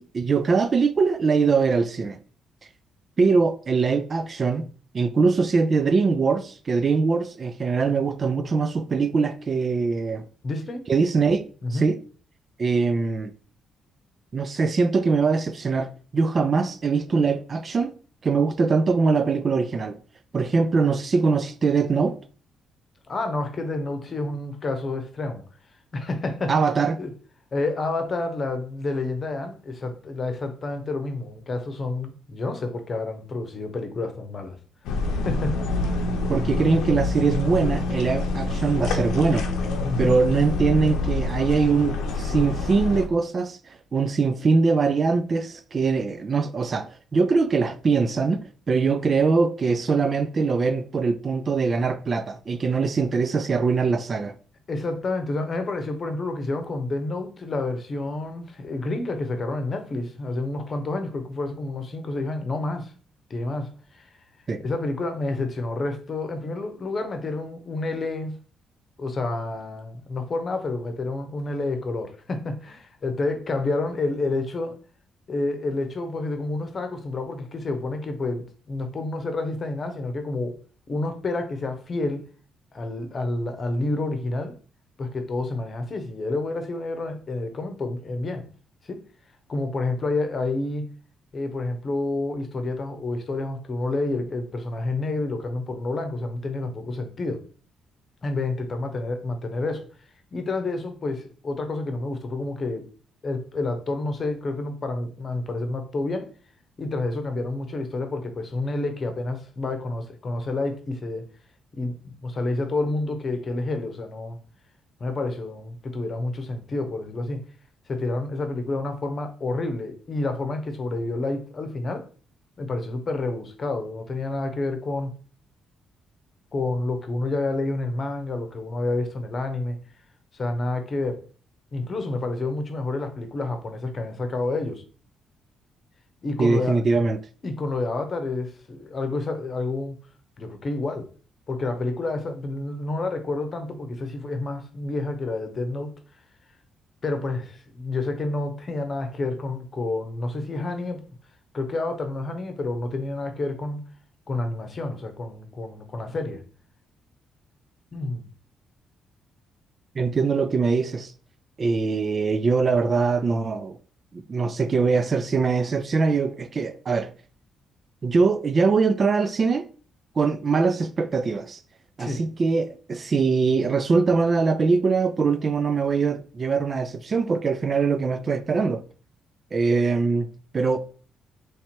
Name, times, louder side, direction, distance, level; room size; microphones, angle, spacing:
voice 1, 0.0-2.2 3.2-4.7 4.9-10.2 10.9-11.4 11.7-12.0 12.6-13.3 14.3-17.9 18.2-20.0 20.3-22.2 26.5-27.0 36.3-39.5 40.0-54.3 64.5-64.6 136.4-137.2 160.0-161.1 161.6-163.8 164.1-167.1 168.0-169.7 170.2-171.6 172.0-178.8 179.5-180.3 180.5-180.8, right 4 dB, 40° right, 0.3 m, -22 dB
voice 2, 10.4-10.8 11.6-11.9 23.1-25.4 25.9-26.5 27.0-27.1 27.5-34.6 35.1-35.8 39.8-40.2 54.7-62.9 63.3-64.2 64.6-68.4 69.0-74.7 75.3-80.6 80.9-82.2 82.7-84.5 85.0-88.5 88.8-89.0 89.5-90.9 91.3-97.4 98.2-99.9 100.3-102.9 103.2-106.3 106.8-111.3 111.7-114.4 115.0-117.4 117.9-122.1 122.6-125.1 126.5-129.8 130.3-131.2 131.7-134.8 136.2-136.8 137.4-140.0 140.4-141.1 141.5-145.9 147.0-151.0 151.5-153.8 154.3-156.4 157.9-158.3 172.0-172.2, left 2 dB, 40° left, 0.8 m, -29 dB
sound 1, 34.8-43.1, left 3 dB, 90° left, 0.7 m, -26 dB
3.2 x 2.8 x 4.4 m
cardioid pair, 90°, 0 cm